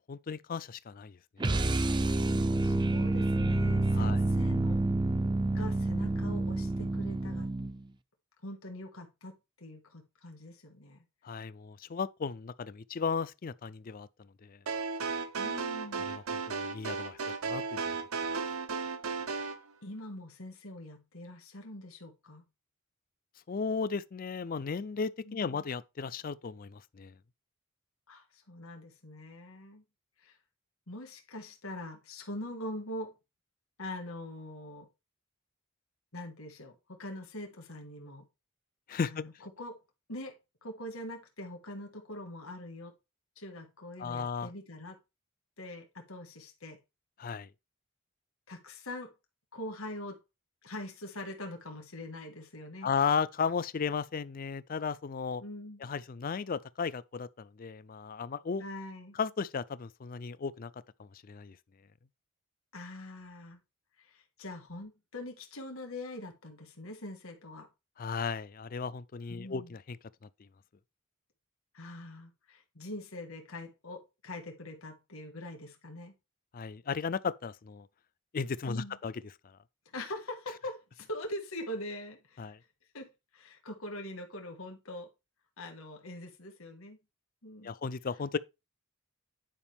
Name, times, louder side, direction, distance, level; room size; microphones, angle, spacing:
voice 1, 0.1-1.2 3.9-4.2 11.2-14.1 14.4-14.6 16.1-16.2 16.5-17.8 23.5-27.1 38.9-39.3 44.0-44.5 47.2-47.5 52.8-55.4 55.8-58.6 59.2-60.7 61.0-61.6 68.0-70.0 76.5-77.9 78.3-79.1 82.4-82.6 87.6-88.4, left 5 dB, 40° left, 0.4 m, -35 dB
sound 1, 1.4-7.8, right 2 dB, 20° right, 0.4 m, -28 dB
voice 2, 2.6-4.9 5.5-7.5 8.4-11.0 15.4-16.1 19.8-22.4 25.3-25.6 28.1-29.8 30.2-30.4 30.9-33.1 33.8-34.9 36.1-38.3 39.0-39.8 40.1-40.3 40.6-42.9 43.4-45.0 45.6-46.8 48.5-49.1 49.5-50.2 50.6-52.9 55.4-55.8 58.6-59.2 62.7-63.6 64.0-67.7 69.3-69.7 71.7-76.1 78.7-79.0 79.9-82.5 82.9-83.1 83.3-85.1 85.6-87.0 87.4-87.8, left 1 dB, 75° left, 1.7 m, -43 dB
sound 2, 14.7-19.6, right 4 dB, 85° right, 1.0 m, -35 dB
9.9 x 5.1 x 3.5 m
head